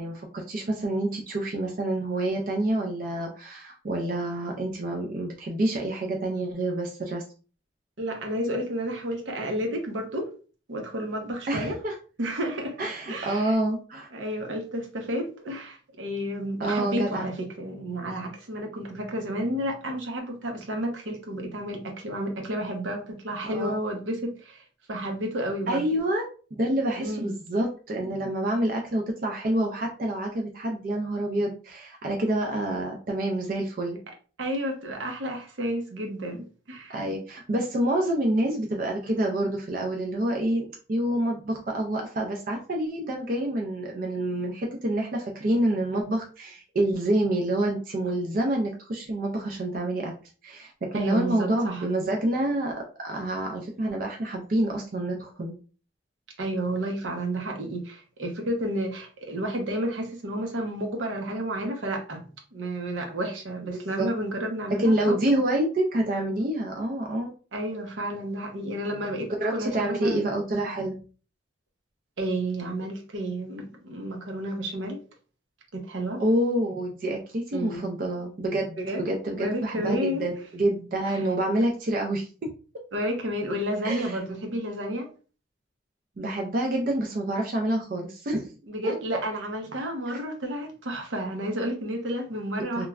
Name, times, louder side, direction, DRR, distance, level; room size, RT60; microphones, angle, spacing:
voice 1, 0.0-7.2 11.5-11.9 12.8-14.1 16.6-17.3 23.5-23.7 25.7-26.2 26.5-34.0 36.9-50.1 50.4-55.6 63.7-64.1 64.8-67.3 69.4-71.0 76.2-82.5 83.8-84.2 86.2-88.5 88.8-88.9 90.1-90.2 92.8-92.9, right 1 dB, 45° right, 1 dB, 0.4 m, -27 dB
voice 2, 8.0-10.3 10.7-11.8 12.2-12.8 13.1-13.6 14.1-25.8 27.0-27.3 34.4-36.9 50.9-51.8 56.4-62.3 62.5-65.2 67.5-70.3 72.2-75.0 75.7-76.2 77.5-77.9 78.8-79.0 79.3-80.3 81.1-81.2 82.9-85.1 88.7-92.9, right 1 dB, 80° right, 3 dB, 0.7 m, -31 dB
3.1 x 2.2 x 2.3 m, 0.37 s
head